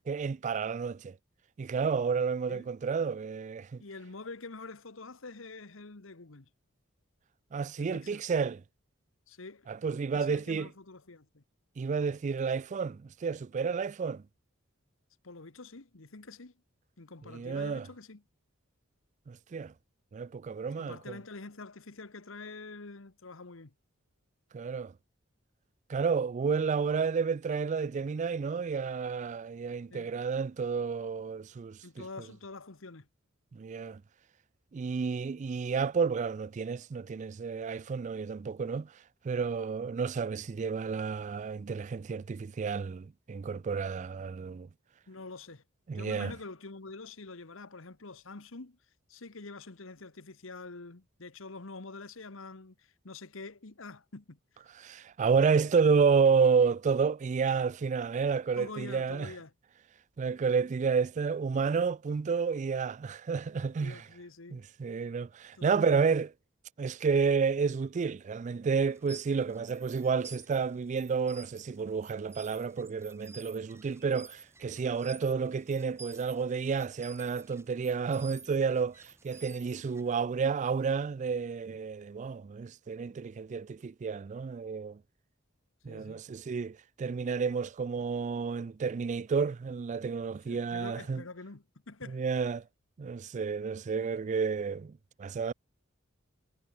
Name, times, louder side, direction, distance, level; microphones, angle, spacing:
voice 1, 0.1-1.1 1.6-3.8 7.5-8.6 9.7-10.7 11.8-14.2 17.3-17.9 19.3-19.7 20.1-21.2 24.5-24.9 25.9-32.0 33.5-34.0 34.7-38.9 39.2-44.7 45.9-46.3 54.8-59.3 60.2-64.0 64.5-66.3 66.8-85.0 85.8-91.2 92.1-92.6 93.0-94.9 95.2-95.5, right 5 dB, 35° right, 0.3 m, -30 dB
voice 2, 3.8-6.5 7.8-8.2 9.3-9.7 10.1-11.4 15.2-16.5 17.0-18.2 20.8-23.7 29.9-30.1 31.8-33.1 45.1-45.6 45.9-48.8 49.1-54.4 58.6-59.5 63.8-64.6 65.6-66.0 85.8-86.2 90.4-92.2, left 3 dB, 70° left, 1.4 m, -46 dB
sound 1, 68.9-80.2, right 4 dB, 15° right, 3.2 m, -52 dB
head